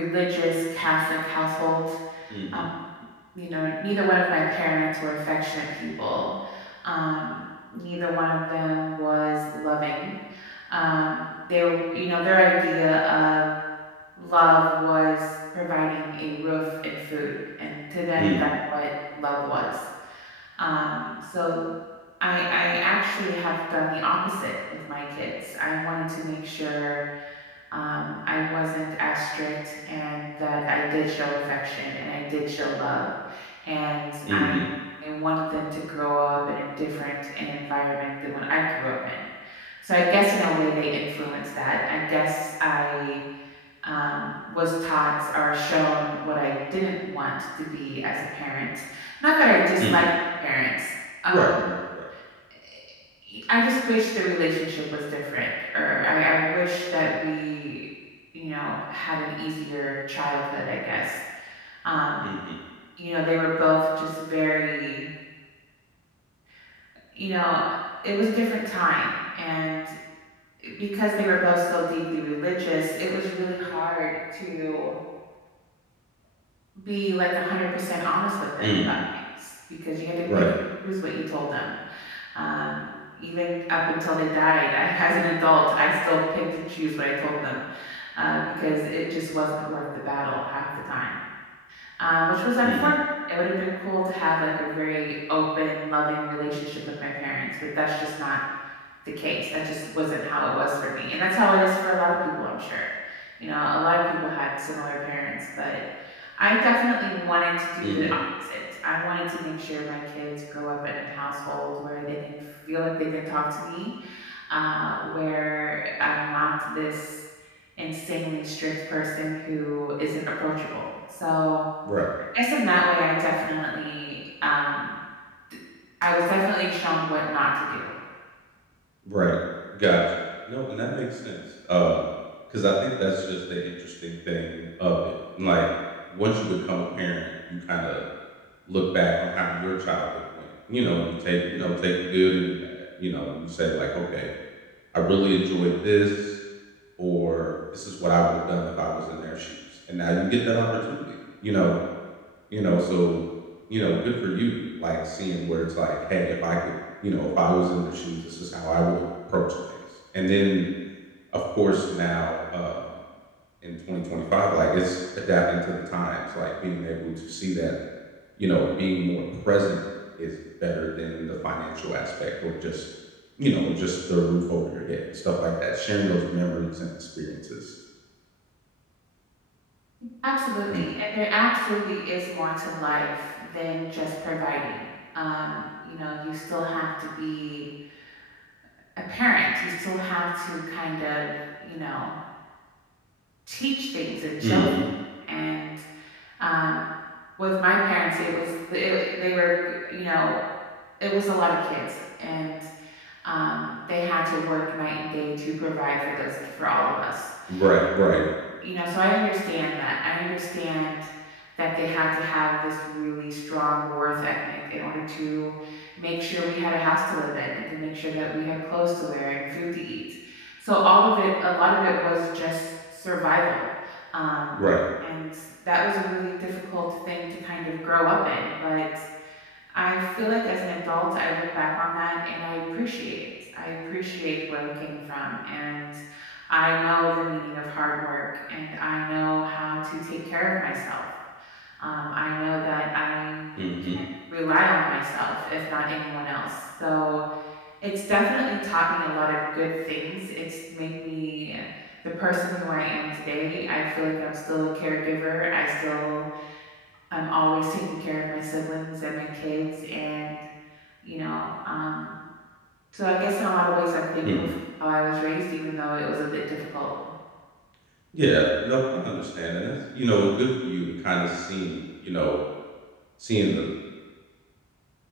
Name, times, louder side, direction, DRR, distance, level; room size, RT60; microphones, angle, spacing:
voice 1, 0.0-2.7 3.3-7.4 7.7-13.5 14.2-15.2 15.5-17.3 17.6-18.9 19.1-19.7 20.0-21.6 22.2-27.5 27.7-34.5 35.0-39.1 39.4-43.2 43.8-50.1 50.4-50.7 51.2-51.6 53.2-57.8 58.3-62.3 63.0-65.1 66.5-66.6 67.2-67.7 68.0-69.9 70.6-75.0 76.8-78.9 79.8-80.6 80.8-82.8 83.2-91.1 91.7-93.0 93.3-97.5 97.7-98.4 99.2-105.8 106.0-108.1 108.5-116.9 117.8-120.8 121.2-121.6 122.3-125.0 126.0-127.9 180.2-184.9 185.1-187.7 187.9-188.2 189.1-191.3 191.6-192.2 193.5-194.6 195.3-196.8 197.4-200.4 201.0-201.9 202.2-207.6 208.1-208.2 208.6-222.6 223.0-224.6 225.0-228.8 229.2-229.5 229.7-233.3 233.6-241.0 241.5-243.4 244.3-246.5 246.8-247.2 247.8-251.7 252.0-256.6 257.1-260.4 261.1-262.2 262.9-264.4 264.8-267.1, equal, 80° right, -6 dB, 1.0 m, -26 dB
voice 2, 2.3-2.6 18.2-18.4 34.3-34.7 49.8-49.9 51.3-52.0 62.2-62.6 78.6-79.0 80.3-80.5 92.6-92.9 107.8-108.1 121.9-122.1 129.1-129.4 129.7-131.4 131.7-132.1 132.5-135.7 136.1-138.0 138.7-142.6 143.0-144.3 144.9-146.4 147.0-149.5 149.9-151.0 151.4-151.8 152.5-153.2 153.7-156.6 157.0-159.0 159.3-159.7 160.1-160.6 161.3-162.9 163.6-165.0 165.3-167.7 168.4-169.8 170.2-170.3 170.6-172.8 173.4-176.9 177.2-177.7 180.7-180.8 194.4-194.8 207.5-208.2 224.6-224.9 243.6-244.0 264.2-264.5 268.1-272.4 273.2-273.7, right 2 dB, 50° right, -3 dB, 0.6 m, -25 dB
3.6 x 2.5 x 3.1 m, 1.4 s
head